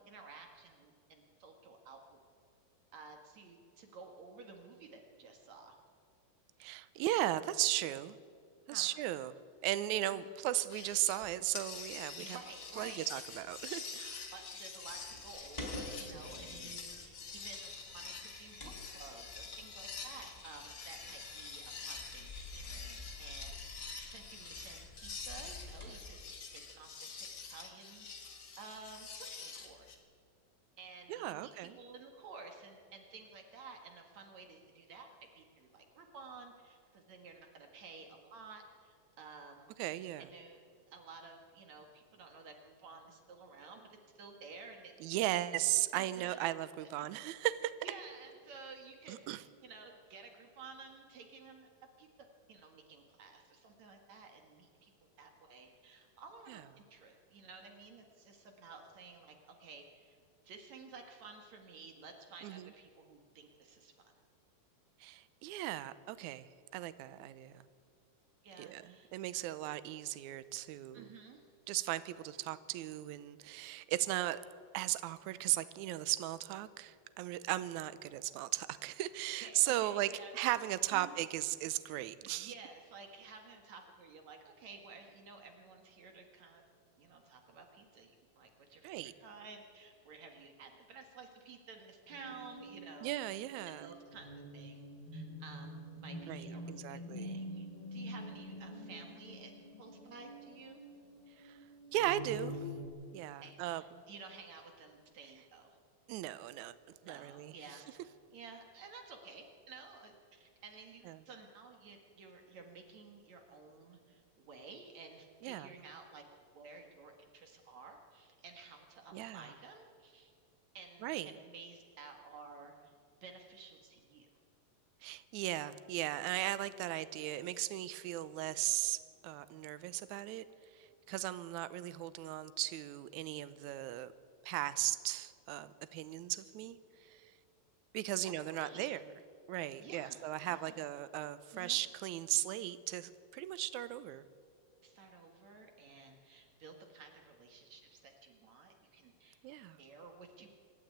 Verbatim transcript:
interaction and social outlet uh, to to go over the movie that you just saw. Yeah, that's true. That's Uh, true. And, you know, plus we just saw it, so yeah, we have right, plenty to right. talk about. But there's a lot to go over, you know, and even wanting to do book clubs or things like that, um, that might be a conversation. And since you mentioned pizza, you know, you could take an authentic Italian um, cooking course and Yeah, meet okay. people in the course and, and things like that. And a fun way to do that might be through like Groupon, because then you're not going to pay a lot. Um, Okay, I yeah. know a lot of, you know, people don't know that Groupon is still around, but it's still there and it's Yes, I know I love Groupon. yeah, and so you could, you know, get a Groupon and taking a, a pizza, you know, making class or something like that and meet people that way. All around Yeah. interest, you know what I mean? It's just about saying like, okay, this seems like fun for me. Let's find other Mhm. people who think this is fun. Yeah, okay. I like that idea. Yeah. Yeah. It makes it a lot easier to Mm-hmm. just find people to talk to, and it's not as awkward because, like, you know, the small talk, I'm re I'm not good at small talk. Okay, So, okay, like, yeah, so having a mhm. topic is is great. Yes, like having a topic where you're like, okay, well, you know, everyone's here to kind of, you know, talk about pizza. You like, what's your favorite Right. kind? Where have you had the best slice of pizza in this town? You know, Yeah, and yeah. those kinds of things um, might be Right, a really good exactly. thing. Do you have any uh, family i- close by to you? Yeah, I do. Yeah, Okay, uh, you don't hang out with them the same though. no, no, not No, really. yeah. Yeah, and that's okay, you know, uh, and then you Yeah. so now you you're you're making your own way and Yeah. figuring out, like, where your interests are and how to Yeah. apply them and Right. in ways that are beneficial to you. Yeah, yeah, and I I like that idea. It makes me feel less, uh, nervous about it because 'cause I'm not really holding on to any of the past, uh, opinions of me because, you know, they're not Definitely. there. Right, yeah, Yeah, so I have, like, yeah. a a Mhm. fresh, clean slate to pretty much start over. Start over and build the kinds of relationships that you want. You can Yeah. share what you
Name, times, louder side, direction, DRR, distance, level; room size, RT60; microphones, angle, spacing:
voice 1, 0.0-2.2 2.9-5.8 8.7-8.9 10.1-10.3 12.2-13.1 14.3-26.2 26.5-29.9 30.8-39.7 40.2-40.6 40.9-44.9 45.9-46.4 46.8-47.1 47.8-51.7 52.0-52.1 52.5-54.9 55.2-60.2 60.4-64.1 68.4-69.1 70.9-71.5 79.4-80.3 80.9-81.2 82.2-86.6 87.0-93.1 93.7-94.8 95.1-97.7 97.9-99.5 99.8-100.8 103.4-105.8 107.0-108.1 108.3-116.2 116.5-120.3 120.7-122.9 123.2-124.3 138.2-138.9 139.8-140.8 141.5-141.8 144.8-149.4 149.8-150.5, right 4 dB, 55° right, 4 dB, 2.8 m, -53 dB
voice 2, 6.6-8.2 8.7-9.3 9.6-12.4 12.8-14.3 31.1-31.8 39.8-40.3 45.0-47.7 49.1-49.4 56.5-56.6 62.4-62.7 65.0-67.6 68.6-71.1 71.7-74.4 74.7-82.5 88.8-89.1 93.0-93.9 96.3-97.4 101.4-101.6 101.9-102.6 103.1-103.8 106.1-106.8 107.1-107.5 111.1-111.2 115.4-115.7 119.1-119.5 121.0-121.3 125.0-130.4 130.7-134.1 134.4-137.3 137.9-139.0 139.5-144.3 149.4-149.8, right 15 dB, 75° right, 14 dB, 1.8 m, -37 dB
sound 1, 10.7-11.3 11.6-30.0, left 4 dB, 40° left, 1.6 m, -47 dB
sound 2, 14.9-26.3, left 1 dB, 10° left, 3.6 m, -50 dB
sound 3, 92.1-102.9, equal, 80° left, 4.3 m, -46 dB
25.5 x 12.0 x 9.2 m, 2.2 s
omnidirectional pair, 4.2 m